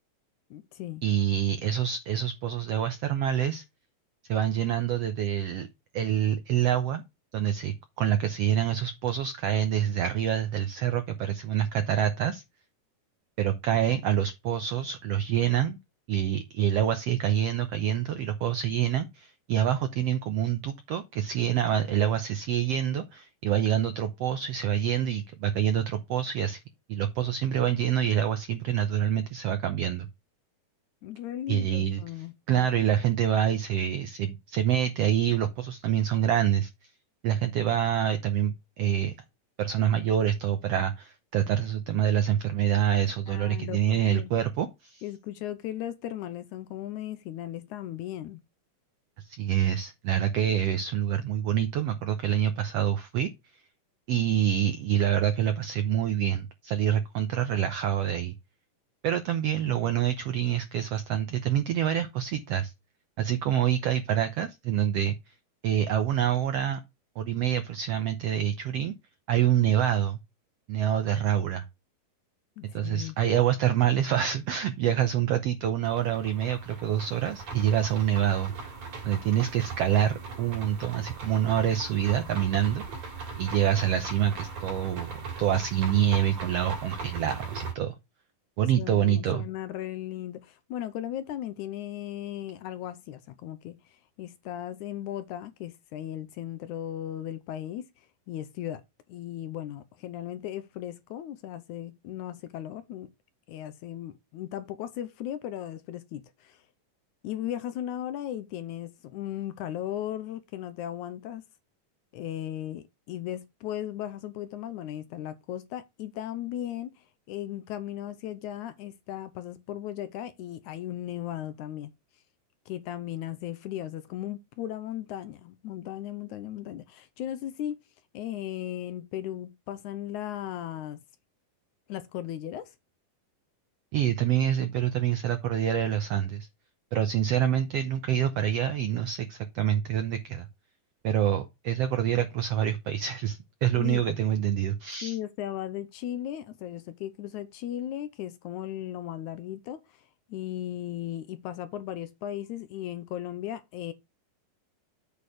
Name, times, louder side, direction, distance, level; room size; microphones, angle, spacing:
voice 1, 0.5-1.0 31.0-32.7 43.3-43.8 44.1-44.3 45.0-48.4 72.6-73.2 88.8-93.8 94.2-98.8 99.1-103.1 103.5-106.6 107.2-111.4 112.1-121.9 122.7-127.8 128.1-131.0 131.9-132.8 143.8-144.0 145.0-150.0 150.3-153.9, left 12 dB, 75° left, 1.9 m, -36 dB
voice 2, 1.0-3.6 4.3-5.7 5.9-7.0 7.3-12.4 13.4-15.8 16.1-26.6 26.9-30.1 31.5-36.7 37.2-39.1 39.6-45.0 49.2-53.3 54.1-58.3 59.0-62.7 63.2-65.2 65.6-66.8 67.2-68.9 69.3-70.2 70.7-71.6 72.7-78.5 79.0-82.8 83.4-87.9 88.6-89.4 133.9-136.5 136.9-140.5 141.0-145.2, right 10 dB, 85° right, 1.4 m, -26 dB
sound 1, 75.8-87.7, right 4 dB, 70° right, 4.2 m, -39 dB
8.3 x 4.3 x 4.9 m
omnidirectional pair, 3.9 m